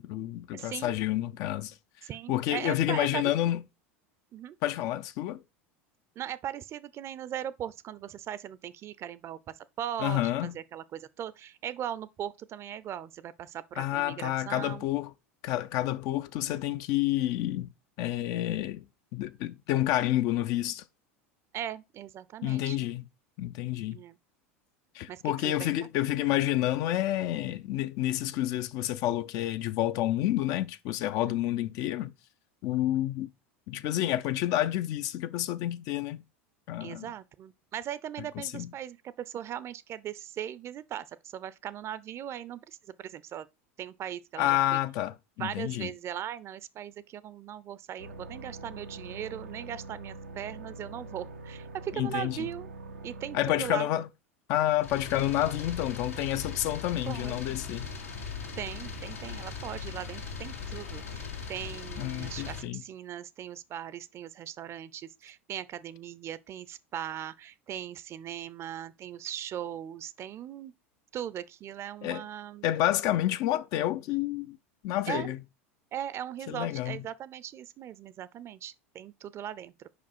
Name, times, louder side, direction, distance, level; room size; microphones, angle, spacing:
voice 1, 0.0-1.7 2.0-3.6 4.6-5.4 10.0-10.6 13.8-15.1 15.4-17.7 18.0-18.9 19.1-20.8 22.4-23.0 23.4-24.0 24.9-32.1 32.6-33.3 33.7-36.2 36.7-37.1 38.5-38.7 44.4-45.9 52.0-52.4 53.3-54.1 54.5-57.9 62.0-62.8 72.0-72.2 72.6-74.6 74.8-75.4 76.5-77.0, left 13 dB, 55° left, 0.6 m, -29 dB
voice 2, 0.5-1.0 2.0-3.2 4.3-4.6 6.2-14.9 21.5-22.9 23.8-24.2 25.1-25.9 31.3-31.4 36.8-43.5 43.8-44.8 45.4-52.7 53.0-53.9 57.1-57.6 58.6-70.7 71.1-72.7 75.1-75.3 75.9-79.9, right 10 dB, 40° right, 0.6 m, -39 dB
sound 1, 48.0-53.8, right 2 dB, 85° right, 0.7 m, -44 dB
sound 2, 54.8-62.6, left 5 dB, 90° left, 1.8 m, -39 dB
5.3 x 5.2 x 4.4 m
hypercardioid pair, 85°, 7 cm